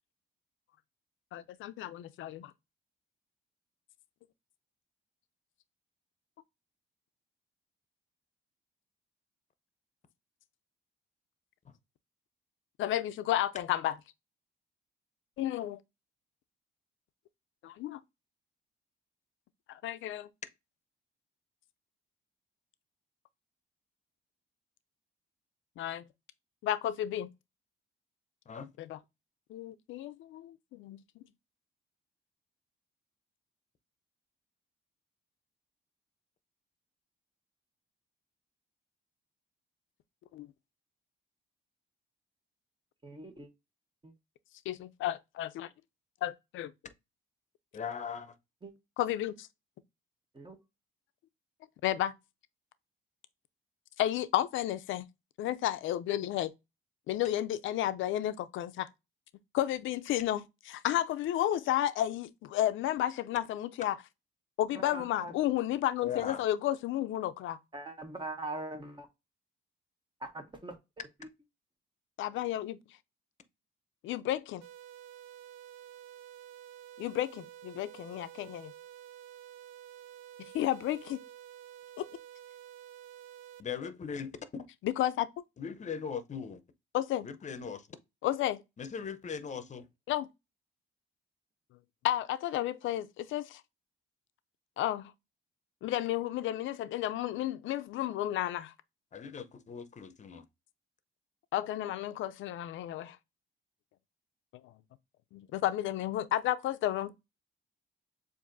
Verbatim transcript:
Uh, there's something I want to tell you. So maybe you should go out and come back. Mm. Thank you. Nine. Back Coffee Bean. Huh? Paper. Excuse me. Uh, uh, sorry. Uh, two. Yeah. Coffee beans. No. Beba. Ayi, on fait naissant. C'est ça, et au bien de hey. Mais nous, il y a des années à bien, il y a des comme ça. Coffee beans, non. Ah, coffee beans, on ça, ayi, membership, na se mutia. Obi ba ruma, uhu ni pa no se so you go to mu hu no kra. Aba you you breaking. You breaking. You breaking. Me, I can't hear you. You are breaking. The replay. Because I replay no also. Oh say. Replay no also. Oh say. Me say replay no also. No. I I thought the replay is it says oh me the me me the minutes in the me me room room nana. I did a couple close to no. Okay, then I'm in close to no anyway. Because me the me I got close the room.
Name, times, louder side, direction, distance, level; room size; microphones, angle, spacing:
voice 1, 1.3-2.5 12.8-14.0 15.4-15.8 17.6-18.0 19.7-20.3 25.8-26.1 26.6-27.3 28.8-29.0 29.5-31.0 40.3-40.5 44.7-45.7 46.2-46.7 49.0-49.5 51.8-52.1 54.0-55.1 55.4-56.5 57.1-58.9 59.5-64.0 64.6-67.6 72.2-72.8 74.0-74.6 77.0-78.7 80.4-81.2 82.0-82.1 84.8-85.3 86.9-87.3 88.2-88.6 90.1-90.3 92.0-93.6 94.8-95.1 95.8-98.7 101.5-103.2 105.3-107.1, left 13 dB, 80° left, 0.4 m, -32 dB
voice 2, 43.0-43.5 44.0-44.1 48.6-48.7 50.3-50.6 64.7-65.3 67.7-69.1 70.2-71.3, right 2 dB, 25° right, 1.0 m, -42 dB
voice 3, 47.7-48.4 66.0-66.4 83.6-84.7 85.6-86.6 87.2-87.9 88.8-89.9 99.1-100.4, left 6 dB, 35° left, 0.7 m, -39 dB
sound 1, 74.6-83.6, right 11 dB, 90° right, 0.4 m, -50 dB
7.2 x 2.6 x 2.6 m
cardioid pair, 90°, 20 cm